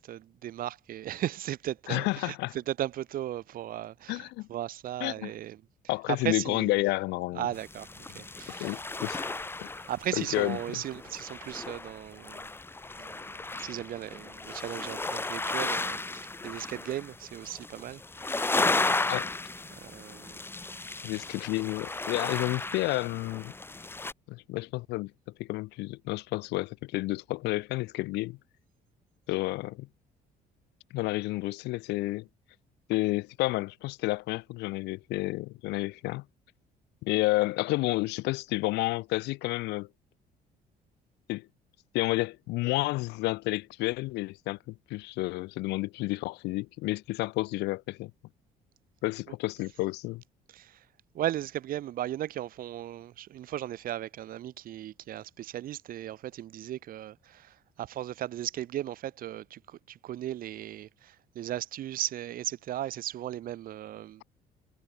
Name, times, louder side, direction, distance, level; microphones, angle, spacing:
voice 1, 0.0-5.6 6.1-6.8 7.3-8.8 9.9-12.5 13.0-13.2 13.5-18.0 19.8-20.4 50.5-50.9 51.1-64.2, right 12 dB, 55° right, 0.8 m, -36 dB
voice 2, 1.9-2.5 4.1-4.5 5.0-5.3 5.9-7.5 8.6-9.3 9.6-9.7 10.1-10.8 19.1-19.3 21.0-23.5 24.3-25.1 25.4-28.4 29.3-29.9 30.9-32.3 32.9-36.2 37.0-39.9 41.3-41.5 41.9-48.1 49.0-50.2, left 20 dB, 85° left, 0.9 m, -30 dB
sound 1, 7.6-24.1, left 3 dB, 15° left, 1.1 m, -34 dB
cardioid pair, 110°, 17 cm